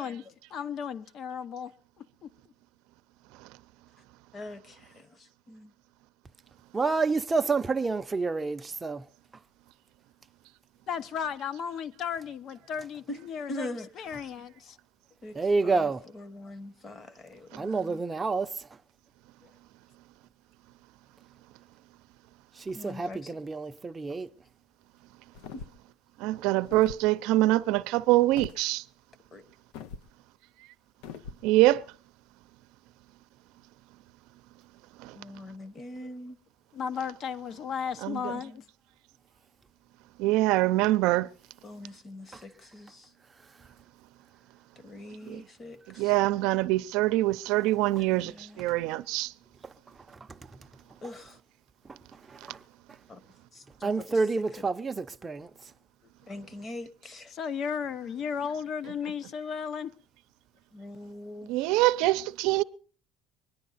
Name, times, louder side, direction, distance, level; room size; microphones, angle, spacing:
voice 1, 0.0-1.7 2.0-2.3 10.9-13.7 14.0-14.8 36.7-38.6 57.3-59.9, left 7 dB, 45° left, 0.8 m, -35 dB
voice 2, 4.3-5.7 13.1-13.2 13.5-13.9 14.2-14.3 15.2-18.0 19.4-19.5 22.7-23.4 25.5-25.6 29.3-29.4 35.1-36.4 38.3-38.6 41.6-43.1 44.8-46.1 48.0-48.7 51.0-51.4 53.1-53.2 53.5-54.6 56.0-57.3 60.7-61.5, left 1 dB, 25° left, 1.2 m, -43 dB
voice 3, 6.7-9.0 15.4-16.0 17.6-18.7 22.6-24.3 47.5-47.6 49.6-49.7 50.1-50.4 51.8-52.0 52.3-52.6 53.8-55.5, right 4 dB, 15° right, 0.7 m, -29 dB
sound 1, 25.3-25.9 26.6-27.1 28.4-28.6 29.7-30.1 31.0-31.4, left 6 dB, 90° left, 0.8 m, -42 dB
voice 4, 26.2-28.8 31.4-31.8 35.0-35.1 38.0-38.2 40.2-41.3 45.3-45.4 46.0-49.3 61.5-62.6, right 17 dB, 80° right, 0.6 m, -24 dB
23.5 x 10.5 x 4.1 m
cardioid pair, 140°, 0 cm